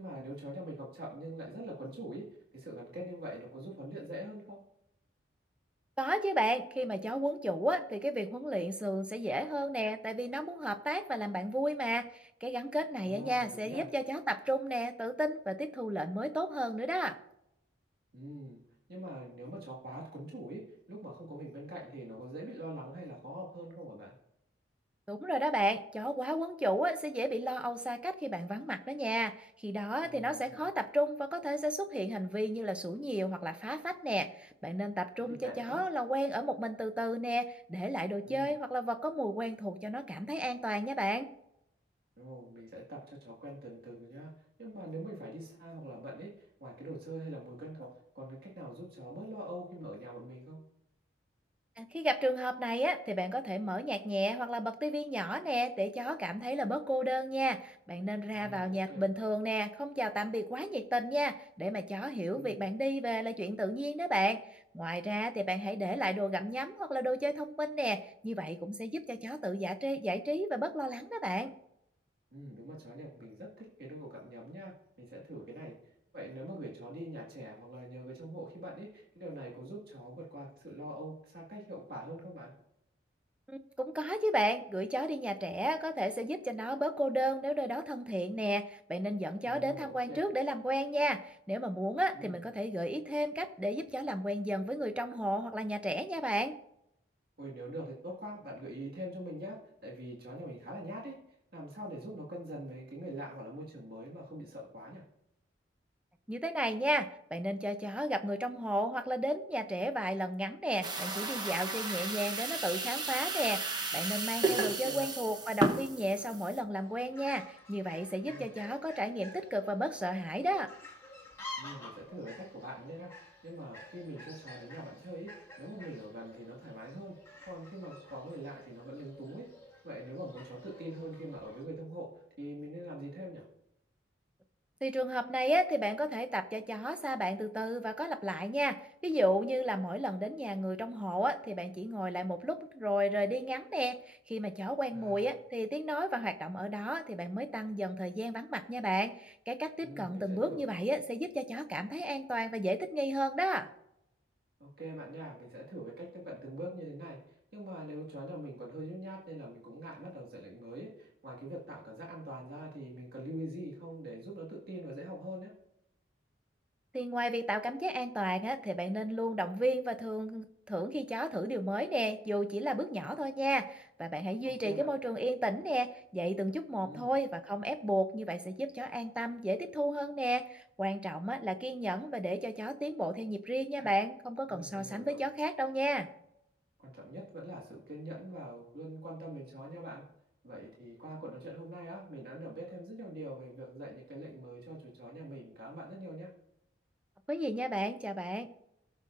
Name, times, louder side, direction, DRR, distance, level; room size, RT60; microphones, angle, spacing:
voice 1, 0.0-2.3 2.5-4.6 13.0-13.9 18.1-18.6 18.9-24.1 30.0-30.6 35.3-35.8 38.2-38.6 42.2-50.6 58.3-59.0 62.3-62.6 72.3-82.5 89.4-90.2 92.1-92.4 97.4-101.2 101.5-105.0 114.3-115.1 118.2-118.5 121.6-123.1 123.4-127.2 127.4-129.5 129.8-132.1 132.4-133.5 144.9-145.3 149.8-150.6 154.6-165.5 174.4-174.9 176.8-177.1 184.5-185.2 186.8-190.0 190.4-196.3, right 1 dB, 55° right, -3 dB, 2.0 m, -44 dB
voice 2, 6.0-17.2 25.1-41.3 51.8-71.5 83.5-96.5 106.3-120.7 134.8-153.7 166.9-186.1 197.3-198.5, equal, 5° right, 8 dB, 0.6 m, -33 dB
sound 1, 110.8-116.6, right 2 dB, 25° right, 1.0 m, -34 dB
Fowl, 116.8-131.6, left 2 dB, 15° left, 1.9 m, -51 dB
19.0 x 6.8 x 2.6 m, 0.80 s
head